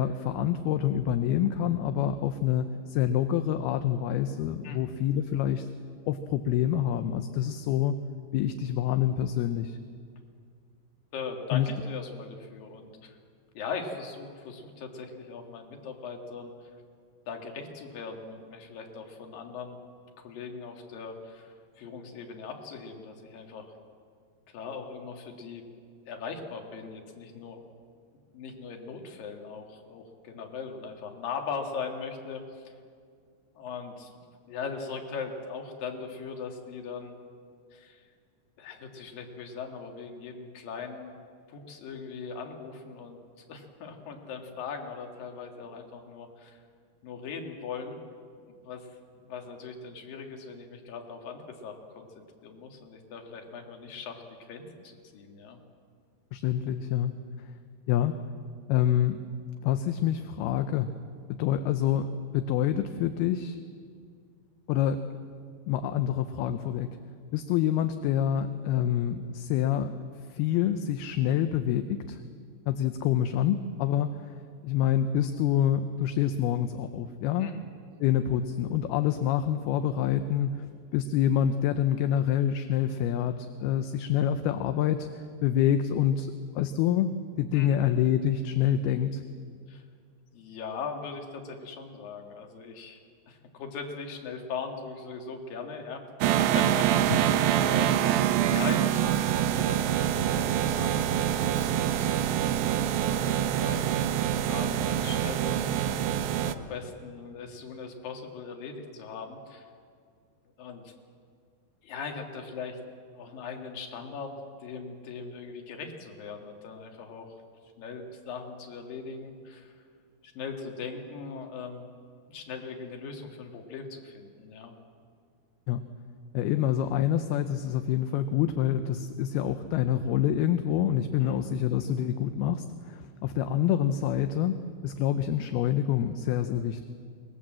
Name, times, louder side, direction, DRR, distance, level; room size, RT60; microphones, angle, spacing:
voice 1, 0.0-5.7 6.1-8.0 8.3-9.8 11.5-11.7 56.3-57.2 57.9-58.2 58.7-59.2 59.6-60.9 61.3-63.6 64.7-65.0 65.7-66.9 67.3-70.0 70.3-72.2 72.7-74.1 74.6-77.5 78.0-80.7 80.9-83.4 83.6-85.1 85.4-89.2 97.1-97.2 125.7-125.8 126.3-136.8, left 10 dB, 80° left, 8 dB, 2.6 m, -27 dB
voice 2, 11.1-13.2 13.5-16.5 17.3-19.8 20.2-23.7 24.5-25.7 26.0-27.6 28.3-32.7 33.6-34.1 34.5-37.1 37.7-38.0 38.6-41.2 41.5-46.6 47.0-48.0 48.5-49.0 49.2-55.6 77.4-77.6 87.5-87.8 89.7-89.8 90.3-96.0 96.5-97.1 97.6-105.9 106.4-109.7 110.6-110.9 111.8-112.8 113.1-117.3 117.8-119.7 120.2-121.8 122.3-124.7 131.2-131.4, left 5 dB, 60° left, 3 dB, 3.5 m, -40 dB
sound 1, 96.2-106.5, right 10 dB, 75° right, 2.4 m, -25 dB
25.5 x 21.0 x 7.6 m, 2.2 s
omnidirectional pair, 4.7 m